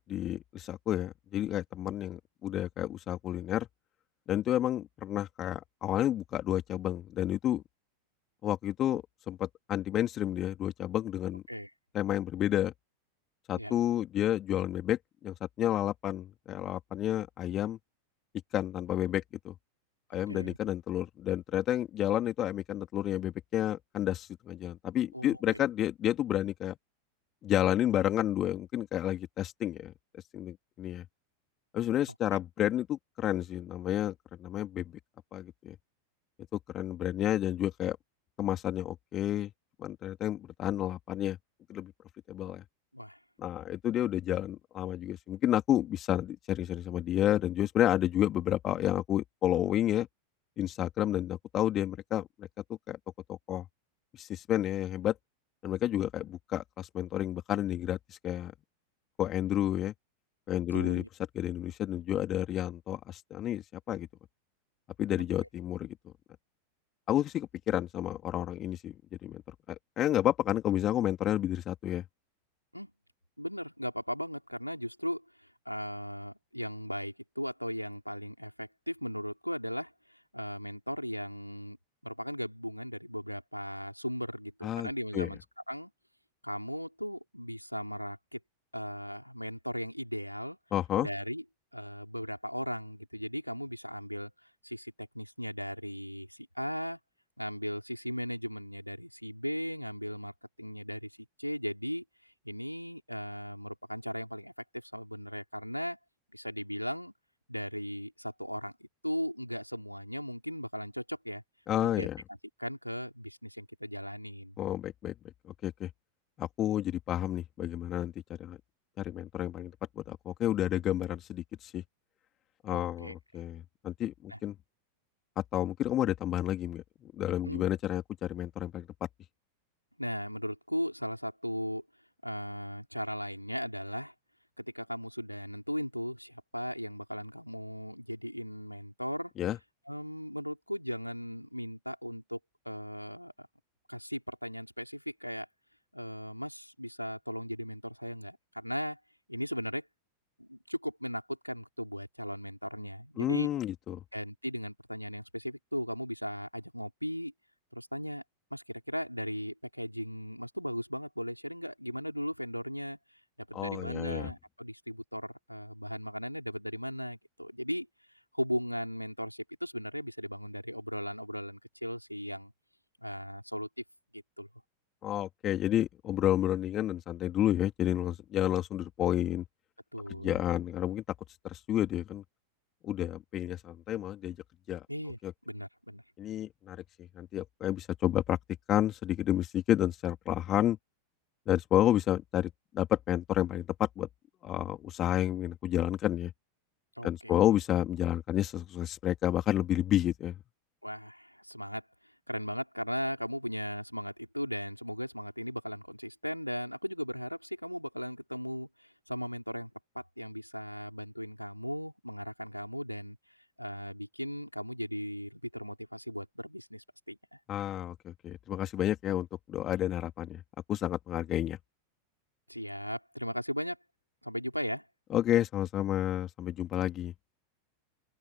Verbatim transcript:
di usahaku ya. Jadi kayak temen yang udah kayak usaha kuliner dan itu emang pernah kayak awalnya buka dua cabang dan itu waktu itu sempet anti mainstream dia, dua cabang dengan tema yang berbeda. Satu dia jualan bebek, yang satunya lalapan, kayak lalapannya ayam, ikan tanpa bebek gitu. Ayam dan ikan dan telur, dan ternyata yang jalan itu ayam, ikan, dan telurnya, bebeknya kandas di tengah jalan. Tapi dia mereka dia dia tuh berani kayak jalanin barengan dua mungkin kayak lagi testing ya, testing nih ini ya. Tapi sebenarnya secara brand itu keren sih, namanya keren, namanya bebek apa gitu ya. Itu keren brand-nya dan juga kayak kemasannya oke, cuman ternyata yang bertahan lalapannya, mungkin lebih profitable ya. Nah itu dia udah jalan lama juga sih, mungkin aku bisa nanti sharing-sharing sama dia dan juga sebenarnya ada juga beberapa yang aku following ya, Instagram dan aku tahu dia mereka mereka tuh kayak tokoh-tokoh bisnismen ya yang hebat dan mereka juga kayak buka kelas mentoring bahkan ada yang gratis kayak Ko Andrew ya, Ko Andrew dari Pusat Gadai Indonesia dan juga ada Riyanto Astani siapa gitu kan, tapi dari Jawa Timur gitu. Nah, aku sih kepikiran sama orang-orang ini sih jadi mentor, kayak kayaknya nggak apa-apa kan kalau misalnya aku mentornya lebih dari satu ya? Mmm, bener, nggak apa-apa banget karena justru, eee, yang baik itu atau yang paling efektif menurutku adalah, eee, mentor yang merupakan gabungan dari beberapa sumber gitu. Ah, Karena di gitu zaman ya? sekarang kamu tuh bisa merakit, eee, mentor yang ideal Ah hah, dari, eee, beberapa orang gitu. Jadi kamu bisa ambil sisi teknisnya dari si A, ngambil sisi manajemennya dari si B, ngambil marketingnya dari si C. Jadi ini, eee, merupakan cara yang paling efektif sebenarnya karena bisa dibilang dari satu orang itu nggak semuanya mungkin bakalan cocok ya untuk oh ya. diaplikasikan ke bisnis yang kita jalanin. Oh, baik baik baik. Oke oke. Aku jadi paham nih bagaimana nanti cara cari mentor yang paling tepat buat aku. Oke, udah ada gambaran sedikit sih. Oh, oke. Nanti mungkin atau mungkin kamu ada tambahan lagi nggak, dalam gimana caranya aku cari mentor yang paling tepat nih? Nah, menurutku salah satu, eee, cara lainnya adalah ketika kamu sudah nentuin tuh siapa yang bakalan kamu jadiin mentor, Ya? mmm, menurutku jangan minta untuk, eee, kasih pertanyaan spesifik kayak, eee, "Mas bisa tolong jadi mentor saya nggak?" Karena ini sebenarnya cukup menakutkan tuh buat calon mentornya gitu. Mmm, gitu. Ganti dengan pertanyaan yang spesifik tuh, kamu bisa ajak ngopi, terus tanya, "Mas kira-kira dari packaging Mas tuh bagus banget, boleh sharing nggak gimana dulu vendornya? Dapat Oh, dari ya mana? ya. Atau distributor, eee, bahan makanannya dapat dari mana?" Gitu. Jadi hubungan mentorship itu sebenarnya bisa dibangun dari obrolan-obrolan kecil sih yang, eee, solutif gitu. Oke, jadi obrolan-obrolan ringan dan santai dulu ya, jadi langsung jangan langsung to the point, Betul betul. pekerjaan, karena mungkin takut stres juga dia kan, udah pengennya santai malah diajak kerja. Iya, Oke oke. benar benar. Ini menarik sih, nanti aku kayaknya bisa coba praktikkan sedikit demi sedikit dan secara perlahan, dan semoga aku bisa cari dapat mentor yang paling tepat buat, eee, usaha yang ingin aku jalankan ya, dan Oke. semoga aku bisa menjalankannya sesukses mereka, bahkan lebih-lebih gitu ya. Wah, semangat. Keren banget karena kamu punya semangat itu dan semoga semangat ini bakalan konsisten dan aku juga berharap sih kamu bakalan ketemu sama mentor yang tepat yang bisa bantuin kamu, mengarahkan kamu dan eh, bikin kamu jadi lebih termotivasi buat berbisnis pastinya. Ah, oke oke. Terima kasih banyak ya untuk doa dan harapannya. Aku sangat menghargainya. Siap. Terima kasih banyak. Sampai jumpa ya. Oke, sama-sama. Sampai jumpa lagi.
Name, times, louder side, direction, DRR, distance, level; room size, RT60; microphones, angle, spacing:
voice 1, 0.1-3.7 4.3-7.6 8.4-11.4 11.9-12.7 13.5-17.8 18.5-19.5 20.1-26.7 27.4-31.0 31.7-34.9 35.3-35.8 36.7-38.0 38.4-39.5 39.8-41.4 41.7-41.9 42.3-42.6 43.4-50.1 50.6-52.5 52.9-53.0 53.3-53.6 54.2-55.1 55.6-58.0 58.2-58.5 59.2-59.9 60.5-61.0 61.4-64.1 65.0-65.9 67.1-68.9 69.2-69.4 70.0-72.0 84.6-85.3 90.7-91.1 111.7-112.2 114.6-115.1 115.6-115.9 116.4-118.6 119.0-121.8 122.6-124.6 125.5-126.8 127.2-128.9 139.4-139.6 153.2-154.0 163.5-164.3 175.0-179.4 180.2-181.0 181.4-182.2 182.8-184.4 184.7-184.8 185.2-185.3 186.2-186.8 187.2-188.4 188.7-190.8 191.5-194.1 194.4-196.3 197.0-200.3 217.5-220.4 220.7-221.6 225.1-227.1, left 12 dB, 30° left, 3.6 m, -30 dB
voice 2, 25.1-25.6 32.1-32.2 42.9-43.2 60.7-61.1 65.4-65.5 72.7-72.9 73.4-81.8 82.0-85.4 85.7-85.9 86.4-88.4 88.7-90.6 91.0-91.4 91.7-97.0 97.4-106.0 106.3-107.1 107.5-111.4 111.8-112.1 112.6-114.6 122.7-123.2 124.3-124.4 127.5-127.7 130.0-131.8 132.2-134.1 134.6-139.3 139.9-142.4 142.7-143.3 143.9-145.5 145.9-149.0 149.3-149.9 150.4-153.5 154.1-157.3 157.7-158.2 158.5-163.0 163.5-167.9 168.3-172.5 173.0-173.8 174.1-174.5 179.9-180.4 184.9-185.2 185.5-186.0 197.0-197.3 200.8-217.4 222.5-223.8 224.2-224.9, equal, 90° left, 5.4 m, -37 dB
open air
figure-of-eight pair, 90°, 0 cm